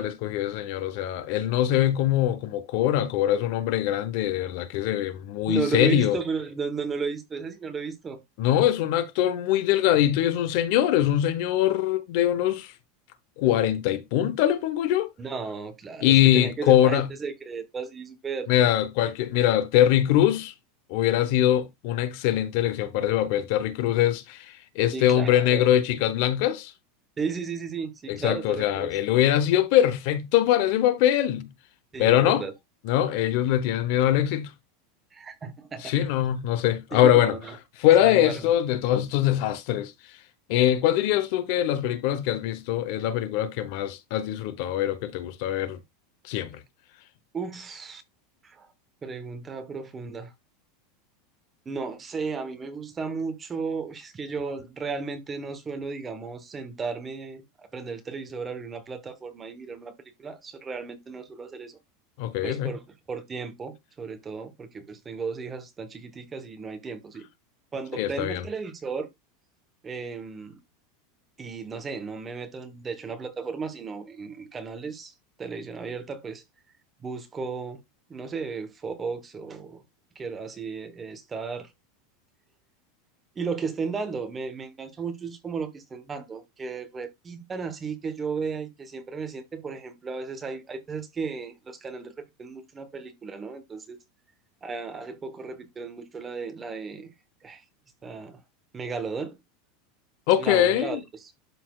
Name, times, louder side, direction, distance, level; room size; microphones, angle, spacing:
voice 1, 0.0-6.2 8.4-12.7 13.4-15.1 16.0-17.1 18.5-20.5 20.9-26.7 28.1-31.5 32.0-32.4 32.8-34.5 35.8-37.4 37.8-39.9 40.5-45.8 46.2-46.6 62.2-62.7 67.9-68.4 100.3-101.0, left 12 dB, 50° left, 0.8 m, -23 dB
voice 2, 5.5-8.2 15.2-18.5 24.9-25.7 27.2-28.9 31.9-32.5 35.1-35.9 36.9-37.6 38.0-38.5 47.3-48.0 48.4-48.7 49.0-50.3 51.6-59.9 60.2-61.8 62.4-67.3 67.7-69.1 69.8-70.6 71.4-75.1 75.4-76.4 77.0-77.8 78.1-79.8 80.1-81.7 83.3-92.1 92.4-94.0 94.6-97.1 97.4-97.6 98.0-98.4 98.7-99.4 100.4-101.3, right 5 dB, 15° right, 1.1 m, -34 dB
12.0 x 4.2 x 2.3 m
supercardioid pair, 165°, 0 cm